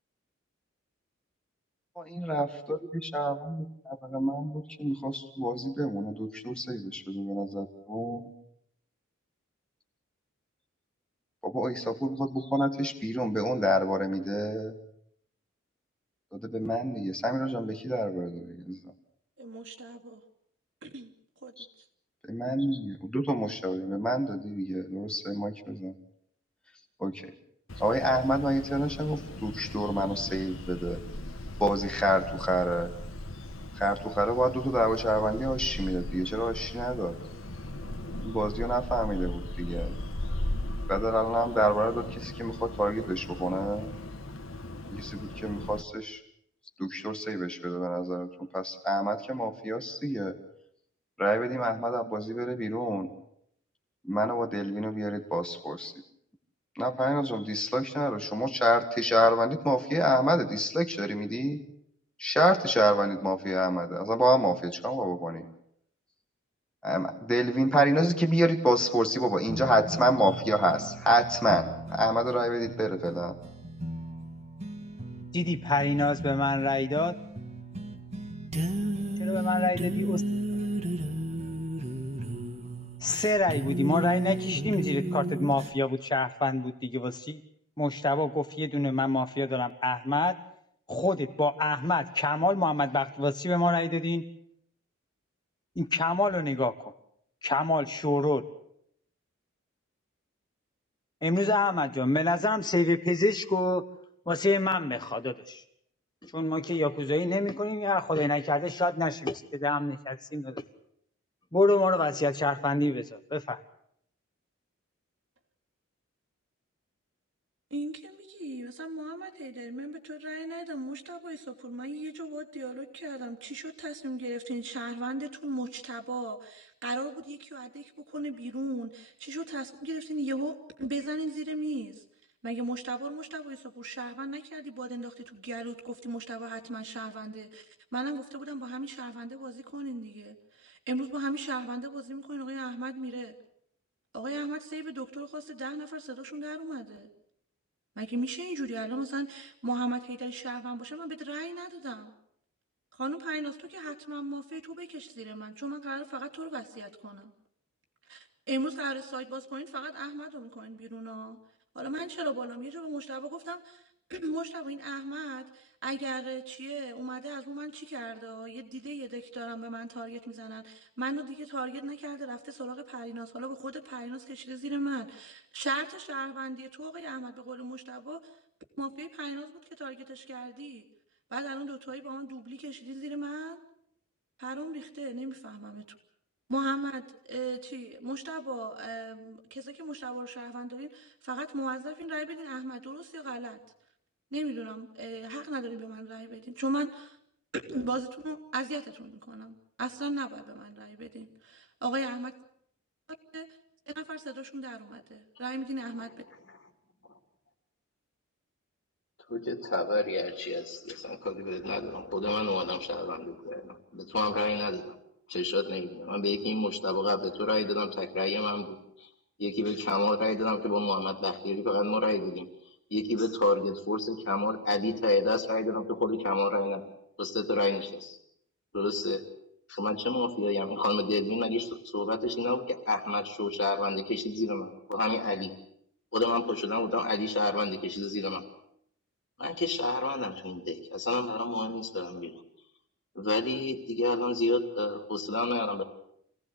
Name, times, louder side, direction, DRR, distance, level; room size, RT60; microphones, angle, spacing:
voice 1, 2.0-6.8 7.1-8.3 11.5-14.7 16.3-18.8 21.6-21.7 22.3-25.9 27.0-27.3 27.8-31.0 31.6-32.9 33.7-37.1 38.2-39.9 40.9-43.9 44.9-46.2 46.8-50.4 51.2-53.1 54.0-55.9 56.8-61.6 62.2-65.5 66.8-73.4, equal, 5° left, 2 dB, 1.7 m, -28 dB
voice 2, 19.4-20.2 20.8-21.1 21.4-21.5 117.7-132.0 132.4-143.4 144.1-147.1 147.9-152.1 152.9-157.3 158.1-161.4 161.7-163.8 164.1-178.2 178.8-180.8 181.3-183.6 184.4-185.8 186.5-193.6 194.3-197.2 197.5-201.3 201.8-202.3 203.3-203.5 203.9-205.0 205.4-206.1, right 2 dB, 65° right, 2 dB, 3.1 m, -37 dB
sound 1, 27.7-45.8, left 1 dB, 80° left, 1.8 m, -38 dB
sound 2, 69.5-85.8, right 1 dB, 30° right, 1.9 m, -34 dB
voice 3, 75.3-77.2 79.2-80.2 83.0-87.4 87.8-90.4 90.9-94.2 95.8-96.7 97.4-98.4 101.2-103.9 104.3-105.6 106.2-110.6 111.5-113.6, left 2 dB, 20° left, 11 dB, 1.2 m, -27 dB
voice 4, 209.3-214.9 215.3-219.1 219.4-222.5 222.9-226.8 227.2-228.2 228.7-229.2 229.7-235.5 236.1-238.4 239.4-242.3 243.1-245.8, left 2 dB, 60° left, 6 dB, 2.9 m, -29 dB
27.0 x 18.5 x 8.2 m, 0.71 s
head